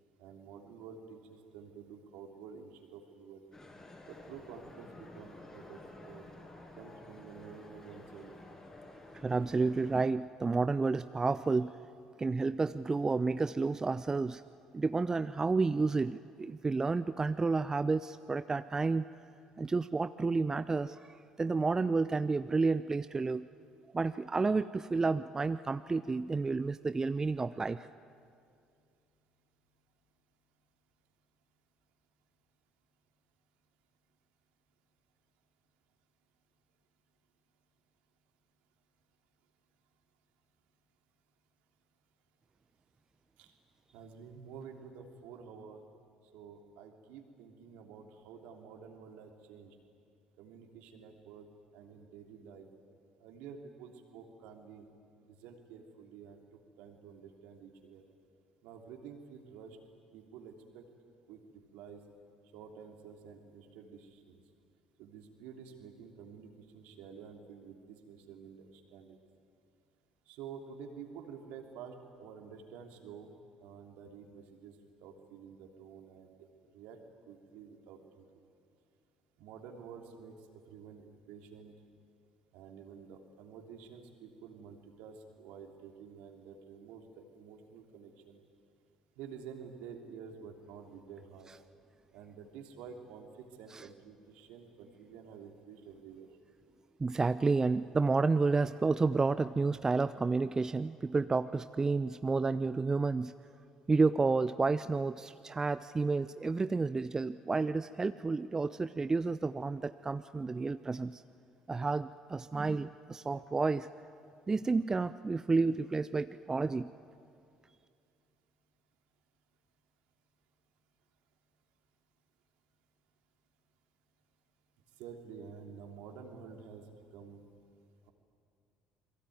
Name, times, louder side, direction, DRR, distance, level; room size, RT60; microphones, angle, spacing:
voice 1, 0.2-3.4 4.0-6.3 6.8-8.3 43.4-43.5 43.9-45.8 46.3-49.8 50.4-51.5 51.7-52.7 53.2-54.9 55.2-56.4 56.8-58.0 58.6-59.8 60.1-60.8 61.3-62.0 62.5-64.4 65.0-69.2 70.3-73.3 73.6-76.5 76.7-77.0 77.2-78.4 79.4-81.7 82.5-88.4 89.2-91.5 92.1-96.3 125.0-127.4, right 6 dB, 65° right, 3 dB, 3.1 m, -50 dB
sound 1, 3.5-10.0, left 2 dB, 25° left, 6.3 m, -52 dB
voice 2, 9.2-11.8 12.2-14.4 14.7-19.1 19.6-23.5 23.9-27.9 93.7-93.9 97.0-103.3 103.9-111.2 111.7-113.9 114.5-116.9, right 4 dB, 25° right, 13 dB, 0.6 m, -30 dB
28.5 x 21.5 x 9.4 m, 2.3 s
hypercardioid pair, 55°, 2 cm